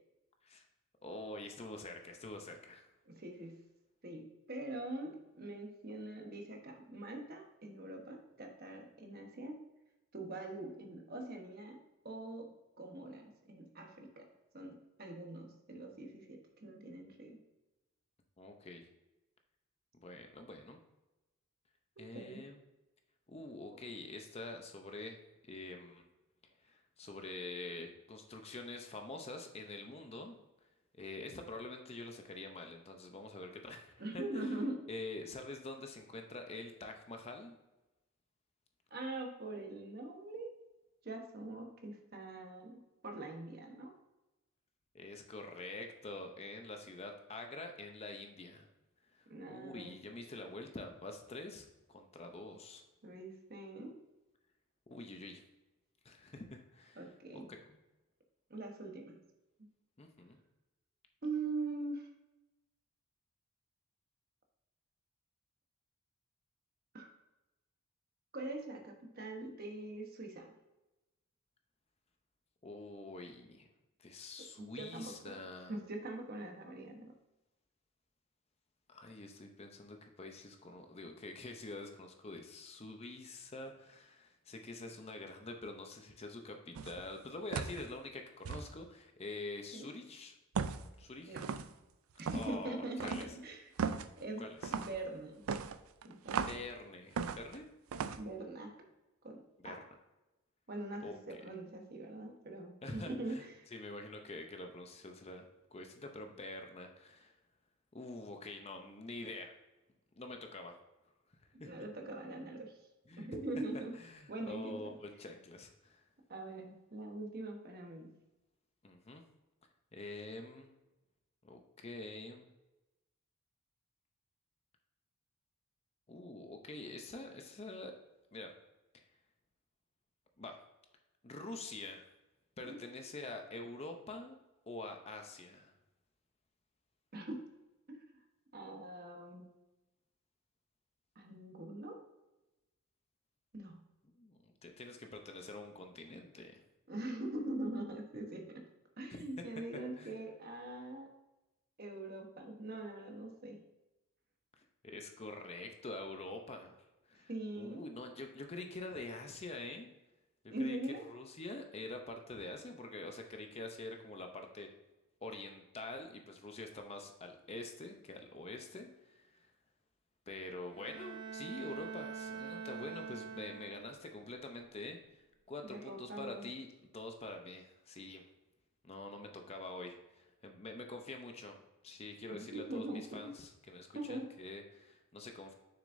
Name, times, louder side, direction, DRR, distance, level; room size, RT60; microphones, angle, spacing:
voice 1, 1.0-2.9 18.4-18.8 19.9-20.8 22.0-22.6 23.3-25.2 25.5-26.0 26.6-30.4 31.0-34.5 34.9-37.5 44.9-48.7 49.1-52.8 54.9-55.4 56.0-57.1 57.3-57.8 60.0-60.4 72.6-73.7 74.0-75.8 78.9-90.4 91.0-91.5 92.3-93.2 94.4-94.7 96.5-97.7 99.6-99.8 101.0-101.4 102.8-103.4 103.7-105.5 105.7-107.4 107.9-109.5 110.2-110.8 111.6-111.7 113.1-113.3 114.0-116.0 118.8-119.2 119.9-120.8 121.4-122.5 126.1-127.9 128.3-128.5 128.9-129.0 130.4-130.6 131.2-132.1 132.6-134.4 134.7-135.7 144.2-146.6 149.1-149.2 150.0-150.2 154.6-156.8 157.1-159.9 160.4-164.7 165.2-169.5 170.3-178.3 178.8-185.5, left 2 dB, 30° left, 5 dB, 0.6 m, -46 dB
voice 2, 3.0-3.5 4.0-9.6 10.1-11.8 12.0-12.5 12.8-14.2 14.5-17.4 22.1-22.4 34.0-34.8 38.9-40.5 41.0-43.9 49.3-49.9 53.0-53.9 57.0-57.5 58.5-59.2 61.2-62.1 66.9-67.1 68.3-70.5 74.6-75.3 75.7-77.1 89.7-89.9 91.3-91.4 92.2-93.7 94.2-95.4 96.0-96.6 98.2-98.7 99.2-99.8 100.7-103.7 111.5-112.8 113.2-113.9 114.3-115.0 116.3-118.1 132.6-132.8 137.1-137.4 137.9-138.0 138.5-139.5 141.1-142.0 143.5-143.8 146.9-148.6 149.0-151.1 151.8-153.6 157.3-157.8 160.5-161.0 175.6-176.5 182.3-183.3 183.9-184.3, right 2 dB, 45° right, 3 dB, 1.1 m, -43 dB
sound 1, 86.8-87.0 87.5-87.9 88.5-88.7 90.6-90.9 91.4-91.7 92.2-92.5 93.0-93.3 93.8-94.1 94.6-95.0 95.5-96.7 97.2-97.6 97.9-98.2, right 6 dB, 75° right, 0.4 m, -37 dB
Bowed string instrument, 170.7-174.1, right 6 dB, 20° right, 0.8 m, -45 dB
7.0 x 6.2 x 2.6 m, 1.0 s
head